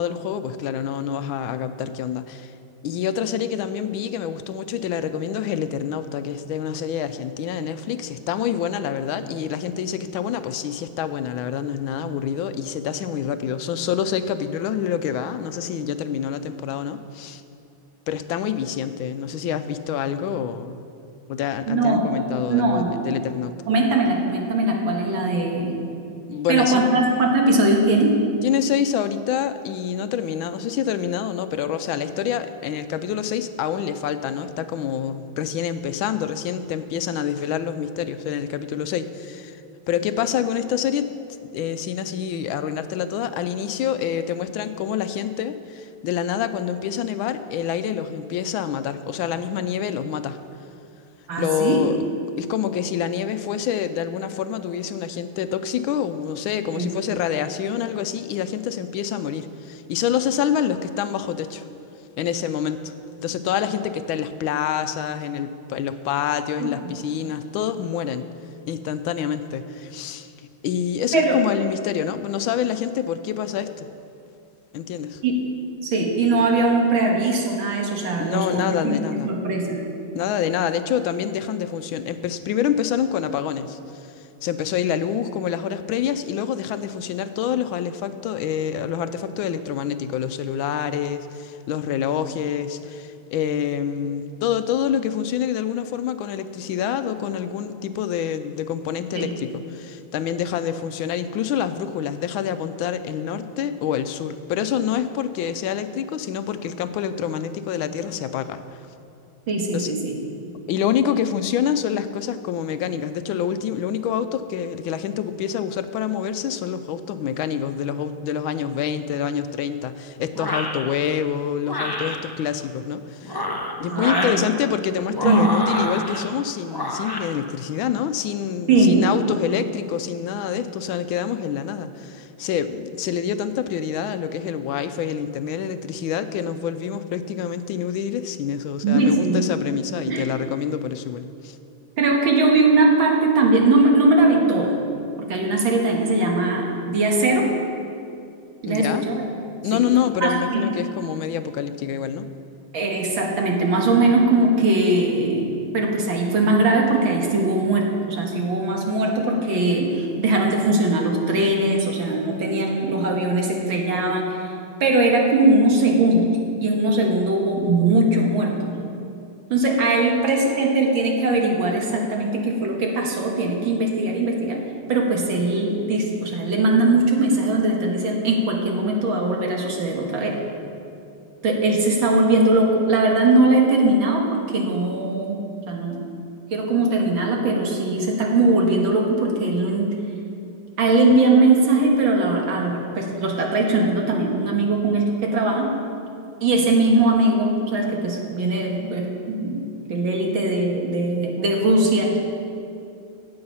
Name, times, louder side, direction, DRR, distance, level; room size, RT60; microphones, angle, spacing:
voice 1, 0.0-2.5 2.8-17.4 18.1-20.8 21.3-23.5 26.3-27.0 28.4-39.6 39.9-41.1 41.4-50.4 51.4-52.0 52.4-61.6 62.2-62.9 63.2-68.3 68.7-70.3 70.6-73.9 74.7-75.2 78.2-79.3 80.1-84.1 84.4-108.6 109.7-109.9 110.7-123.4 123.8-141.6 148.7-149.1 149.6-152.3, left 9 dB, 85° left, 11 dB, 1.4 m, -26 dB
voice 2, 21.7-23.0 23.7-25.8 26.5-28.2 51.3-51.8 56.7-56.9 66.6-66.7 71.1-71.4 75.2-75.3 75.8-78.9 79.2-79.8 99.1-99.3 109.5-110.1 123.9-124.4 125.2-125.5 128.7-129.1 138.8-139.4 140.1-140.3 142.0-144.8 145.3-147.5 148.6-149.3 149.7-149.8 150.2-150.7 152.7-164.4 164.8-166.3 166.6-168.7 169.5-174.6 174.9-180.4 181.4-186.0 186.5-189.9 190.8-195.7 196.4-202.2, right 2 dB, 80° right, 0 dB, 2.3 m, -20 dB
sound 1, 120.3-120.8 121.6-122.2 123.2-124.4 125.1-126.2 126.7-127.2, left 1 dB, 20° left, 0.6 m, -27 dB
15.5 x 7.9 x 5.6 m, 2.6 s
omnidirectional pair, 2.1 m